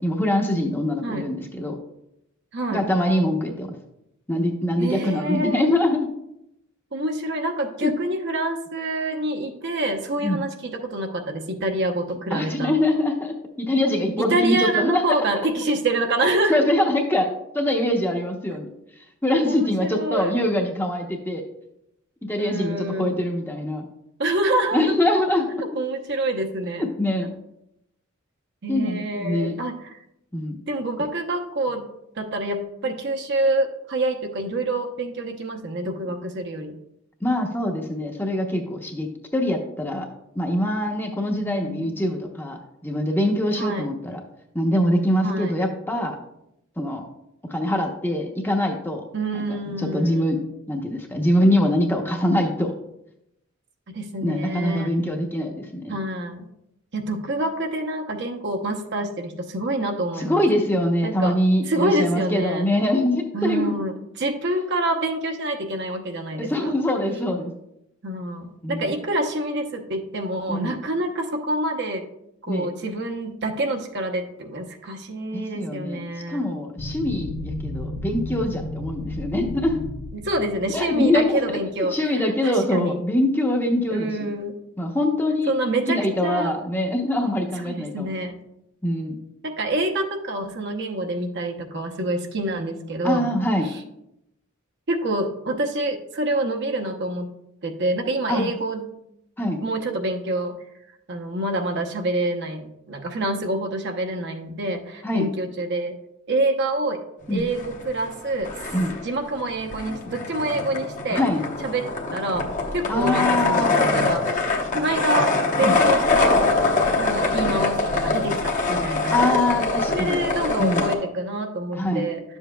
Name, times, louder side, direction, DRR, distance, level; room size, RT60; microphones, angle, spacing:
voice 1, 0.0-1.8 2.7-3.7 4.3-6.0 7.8-7.9 10.2-10.4 12.3-15.5 16.5-18.7 19.2-21.4 22.2-23.9 24.7-25.6 26.8-27.3 28.7-29.6 30.3-30.6 37.2-40.0 40.3-44.2 44.5-46.2 46.8-47.0 47.5-49.0 49.3-50.4 50.7-52.7 54.2-56.0 60.2-63.7 66.4-67.5 68.6-68.9 70.5-70.8 72.5-72.7 75.3-76.0 76.3-79.8 80.7-81.4 81.8-84.3 84.8-85.5 85.9-88.1 88.8-89.1 93.0-93.7 98.3-98.5 99.4-99.6 105.0-105.3 107.3-107.4 108.7-108.9 111.1-111.4 112.9-113.7 115.6-115.8 119.1-120.2 120.6-120.8 121.7-122.1, left 1 dB, 10° left, 2 dB, 0.8 m, -23 dB
voice 2, 4.8-5.7 6.9-12.7 14.2-16.7 19.5-20.3 22.4-23.2 24.2-25.0 25.7-26.9 28.6-29.9 30.7-31.9 32.2-36.7 41.4-42.0 43.6-43.9 45.2-45.6 49.1-50.5 53.9-54.9 55.9-56.5 56.9-60.4 61.0-61.4 61.7-62.7 63.3-66.7 68.0-72.0 72.5-76.4 80.1-83.0 83.9-84.5 85.5-86.5 87.6-88.4 89.4-93.3 94.9-97.3 97.6-98.8 99.6-100.6 101.1-102.6 102.9-105.9 106.3-107.0 107.3-108.5 109.0-111.2 111.6-111.9 112.1-112.5 112.7-114.3 114.7-115.3 115.6-116.4 117.0-119.2 119.9-122.2, right 1 dB, 55° right, 3 dB, 0.8 m, -26 dB
sound 1, 76.8-81.5, left 1 dB, 80° left, 0.9 m, -33 dB
sound 2, 107.4-108.2 108.4-120.9, left 3 dB, 40° left, 1.0 m, -23 dB
11.0 x 7.3 x 2.2 m, 0.81 s
head